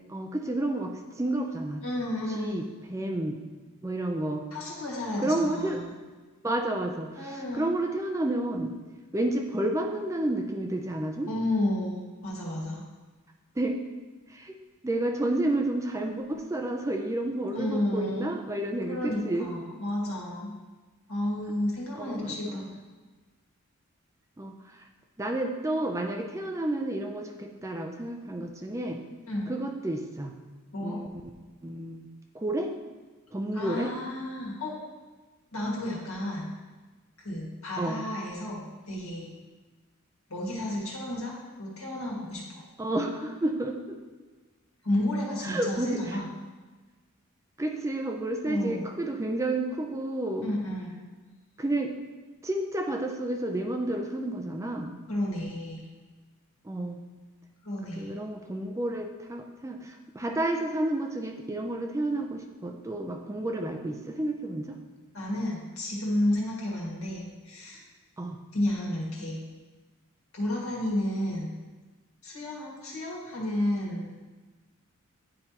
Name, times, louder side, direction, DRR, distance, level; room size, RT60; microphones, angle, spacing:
voice 1, 0.0-1.8 2.3-3.4 3.8-4.4 5.2-5.8 6.4-8.8 9.1-11.3 13.6-13.8 14.3-14.6 14.8-19.5 21.9-22.6 24.4-24.9 25.2-29.0 29.5-30.3 30.8-31.1 31.6-32.1 32.3-32.7 33.3-33.9 37.8-38.0 42.8-44.0 45.4-46.2 47.6-50.4 51.6-51.9 52.4-55.0 56.6-57.0 58.0-64.8 68.2-68.4, right 1 dB, 15° right, 2 dB, 0.4 m, -31 dB
voice 2, 1.8-2.6 4.5-5.9 7.2-7.7 11.3-12.8 17.5-18.3 18.9-20.5 21.1-22.7 29.3-29.5 30.7-31.0 33.5-34.7 35.5-36.5 37.2-39.3 40.3-42.6 44.8-46.2 48.5-48.9 50.4-50.9 55.1-55.9 57.6-58.1 65.1-67.8 68.5-69.4 70.3-71.5 72.2-74.2, left 1 dB, 80° left, -3 dB, 1.8 m, -31 dB
9.9 x 4.5 x 2.9 m, 1.3 s
head